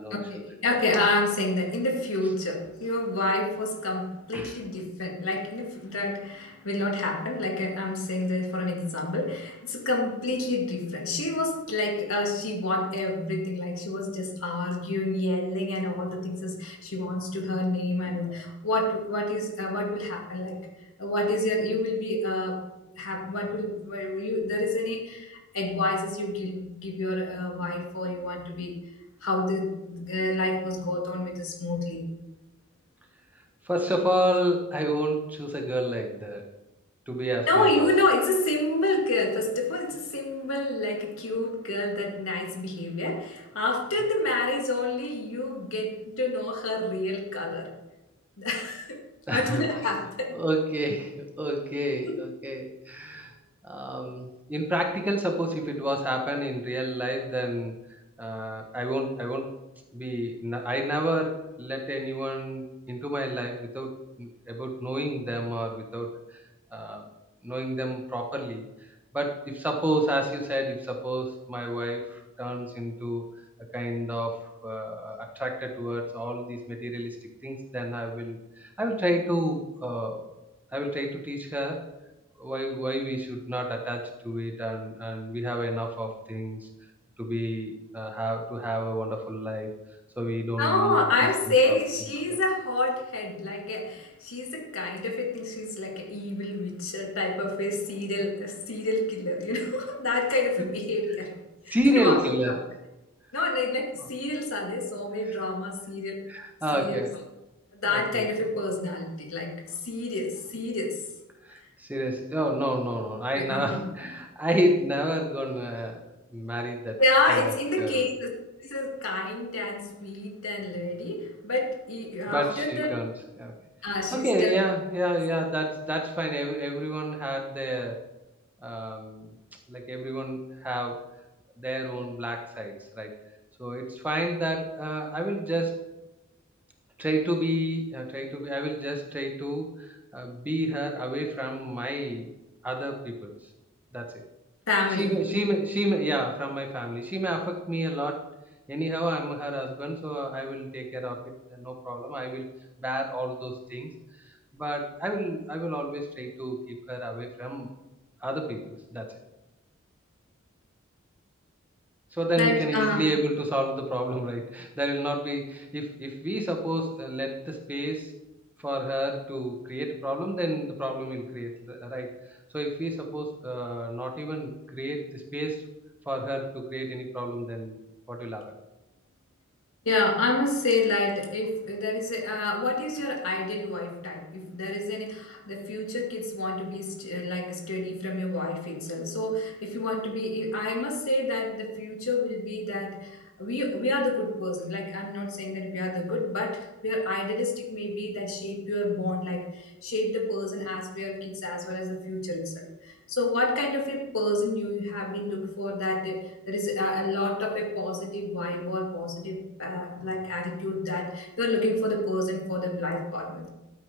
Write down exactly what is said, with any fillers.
Okay, okay, I'm saying that in the future, your wife was completely different. Like, if that will not happen, like I- I'm saying that for an example, it's completely different. She was like, uh, she want everything. Like, she was just arguing, yelling, and all the things. Is she wants to her name and what what is uh, what will happen? Like, what is your you will be uh have what will where you there is any advices you give give your uh, wife or you want to be how the uh, life was go on with us smoothly. First of all, I won't choose a girl like that to be as No, my you wife. know, it's a simple girl. First of all, it's a simple, like a cute girl, that nice behavior. After the marriage, only you get to know her real color. What will happen? Okay, okay, okay. Um, in practical, suppose if it was happen in real life, then uh, I won't, I won't be. n- I never let anyone into my life without about knowing them or without uh, knowing them properly. But if suppose, as you said, if suppose my wife turns into a kind of uh, attracted towards all these materialistic things, then I will I will try to uh, I will try to teach her why why we should not attach to it, and and we have enough of things to be uh, have to have a wonderful life, so we don't No, need I'm these things of saying things. she's a hothead. Like a, she's a kind of a thing. She's like an evil witch uh, type of a serial a serial killer. You know that kind of a behavior. You Serial know, you killer. know. No, like, like serials are there. So many dramas, serial, Ah, okay, serials. That okay. kind of a personality, like serious, serious. Serious? Oh, no, no, no. I never, I never gonna marry that Yeah, kind it's of in the girl. cases. She's a kind and sweet and lady, but i- But after she that, turns. Okay. uh, she's Okay. done. Yeah. Yeah. Yeah. That's that's fine. Every, everyone had their um, like everyone have their own black sides, right? So it's fine that uh, I will just try to be uh, try to be I will just try to uh, be her away from my other people's. That's it. she may, Family. she may, she may, yeah, from my family. She may affect me a lot. Anyhow, I'm her husband, so I will take care of it. No problem. I will bear all those things, but i will I will always try to keep her away from other people's. That's it. So then we That can easily uh, able to solve the problem, right? There will not be, if if we suppose uh, let the space for her to create problem, then the problem will create, right? So if we suppose uh, not even create the space for her to create any problem, then what will happen? yeah, I must say that if there is a uh, what is your ideal wife type? If there is any, the future kids want to be st- like a study from your wife itself. So if you want to be, I must say that the future will be that we we are the good person. Like, I'm not saying that we are the good, but we are idealistic. Maybe that shape your bond, like shape the person as we are kids as well as the future itself. So what kind of a person you have been look for that? There is a, a lot of a positive vibe or positive uh, like attitude that you're looking for the person for the life partner.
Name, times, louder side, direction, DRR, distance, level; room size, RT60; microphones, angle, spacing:
voice 1, 0.1-20.6 21.0-22.6 23.0-28.7 29.2-32.1 37.5-47.7 48.4-49.0 49.3-50.4 52.0-52.1 90.6-101.4 101.7-102.2 102.5-102.6 103.3-106.2 106.7-107.0 107.7-111.0 113.4-113.9 117.0-118.3 118.6-122.9 123.8-124.6 144.7-145.4 162.4-163.0 179.9-213.5, left 2 dB, 90° left, 2 dB, 2.2 m, -28 dB
voice 2, 33.6-36.5 37.1-37.9 49.3-49.7 50.3-53.3 53.6-57.7 58.2-59.5 59.9-63.9 64.2-66.4 66.7-67.0 67.4-68.6 69.1-73.2 73.7-77.2 77.4-80.2 80.7-81.9 82.4-86.7 87.2-89.7 90.2-91.3 91.7-91.8 92.3-92.4 100.6-100.7 101.7-102.6 104.0-104.1 106.3-107.1 107.9-108.2 111.4-117.0 117.3-118.0 122.3-123.1 123.4-123.5 123.8-128.0 128.6-129.3 129.7-131.1 131.6-133.1 133.6-135.8 137.0-142.3 142.6-143.3 143.9-144.2 144.9-148.3 148.7-152.4 152.8-153.9 154.3-157.7 158.2-159.1 162.1-168.1 168.6-172.2 172.5-175.6 176.1-177.8 178.1-178.5, equal, 10° right, 2 dB, 1.2 m, -30 dB
12.5 x 8.9 x 3.6 m, 1.0 s
head